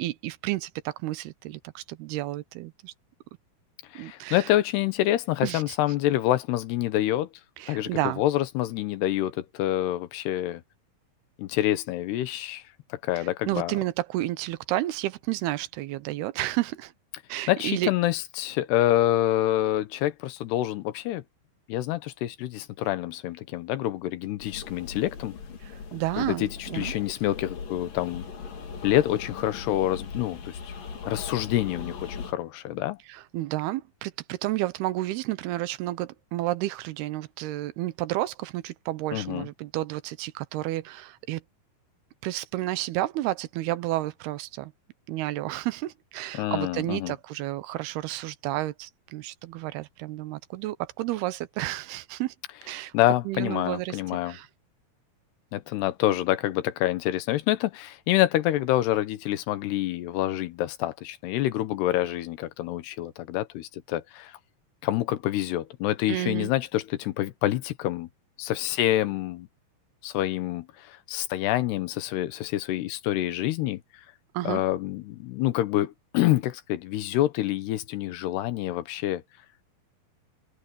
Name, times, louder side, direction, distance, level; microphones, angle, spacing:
voice 1, 0.0-2.9 4.0-4.5 5.4-5.6 7.6-8.2 13.5-16.9 17.3-17.9 25.9-26.9 33.1-41.4 42.2-44.7 45.1-52.3 52.6-52.9 53.3-54.0 54.3-54.5 66.1-66.5 74.3-74.6, right 16 dB, 80° right, 2.8 m, -31 dB
voice 2, 3.9-7.3 7.7-7.9 8.2-10.6 11.4-12.6 12.9-13.7 17.5-21.2 21.7-25.4 26.2-28.3 28.8-30.6 31.1-33.0 39.1-39.5 46.3-47.1 52.9-54.4 55.5-64.4 64.8-68.1 68.4-69.5 70.0-73.8 74.4-79.2, left 14 dB, 90° left, 3.2 m, -27 dB
sound 1, 24.4-32.3, left 5 dB, 60° left, 4.5 m, -39 dB
omnidirectional pair, 4.6 m